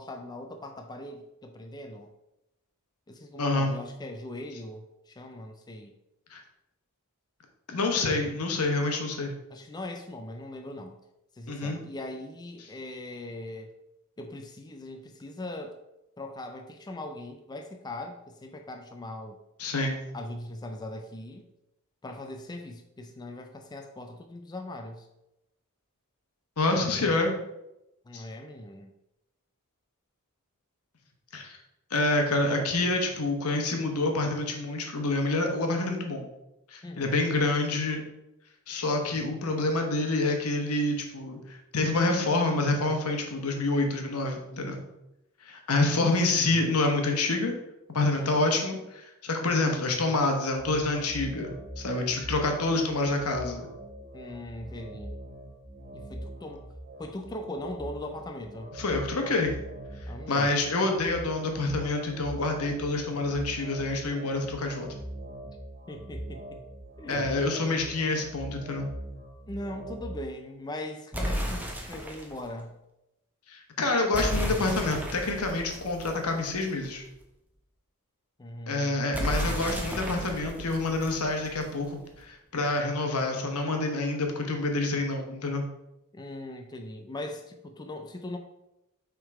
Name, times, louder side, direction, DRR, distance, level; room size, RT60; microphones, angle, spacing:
voice 1, 0.0-2.1 3.1-5.9 9.5-11.0 11.3-13.7 14.2-15.8 16.2-19.4 20.1-21.5 22.0-25.1 28.1-28.9 36.8-37.2 45.9-46.2 46.5-46.6 48.0-48.4 54.1-55.2 55.9-56.6 57.0-58.8 60.1-60.5 65.9-66.6 67.0-67.4 69.5-72.8 78.4-79.3 86.1-88.4, left 1 dB, 20° left, 4 dB, 0.4 m, -40 dB
voice 2, 3.4-3.7 6.3-6.4 7.7-9.3 11.5-11.8 19.6-20.0 26.6-27.3 28.1-28.2 31.3-31.6 31.9-36.3 36.7-38.0 38.7-44.8 45.4-47.5 47.9-51.5 51.8-53.7 58.8-59.5 60.0-64.9 67.1-68.9 73.5-77.0 78.7-85.7, left 2 dB, 80° left, 3 dB, 1.1 m, -27 dB
sound 1, 50.6-70.2, right 1 dB, 45° right, 1.3 m, -42 dB
sound 2, 71.1-72.4 74.1-76.9 79.1-81.9, equal, 10° right, 0.9 m, -33 dB
5.9 x 3.7 x 4.7 m, 0.90 s
head